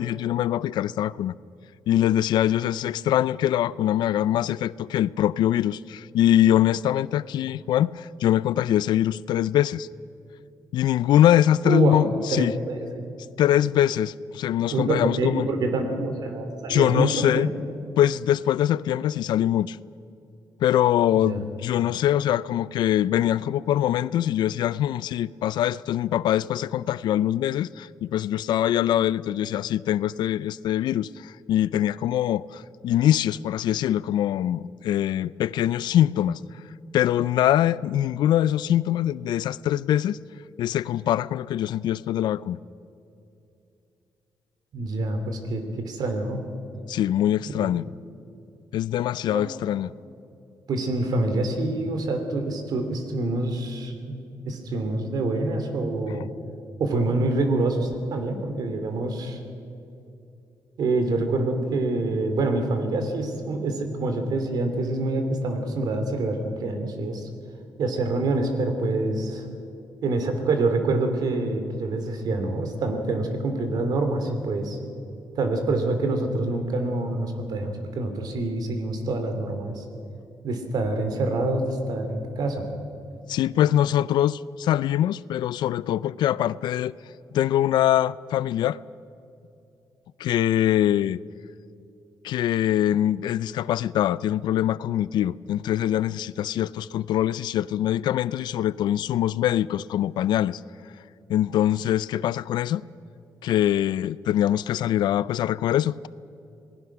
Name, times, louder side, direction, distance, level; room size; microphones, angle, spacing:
voice 1, 0.0-1.3 1.9-9.9 10.7-12.5 13.4-15.5 16.7-17.5 18.0-19.8 20.6-36.4 36.9-40.2 40.6-42.6 46.9-47.9 48.7-49.9 83.3-86.9 87.3-88.8 90.2-91.2 92.2-100.6 101.3-102.8 103.4-106.0, left 11 dB, 85° left, 0.4 m, -23 dB
voice 2, 11.6-12.0 12.3-13.0 14.7-17.5 21.1-21.4 44.7-46.4 47.6-47.7 49.3-49.4 50.7-56.3 56.8-59.4 60.8-67.3 67.8-69.5 70.0-74.8 75.4-79.8 80.4-82.7, right 2 dB, 65° right, 2.7 m, -26 dB
27.0 x 19.5 x 6.0 m
cardioid pair, 135°, 7 cm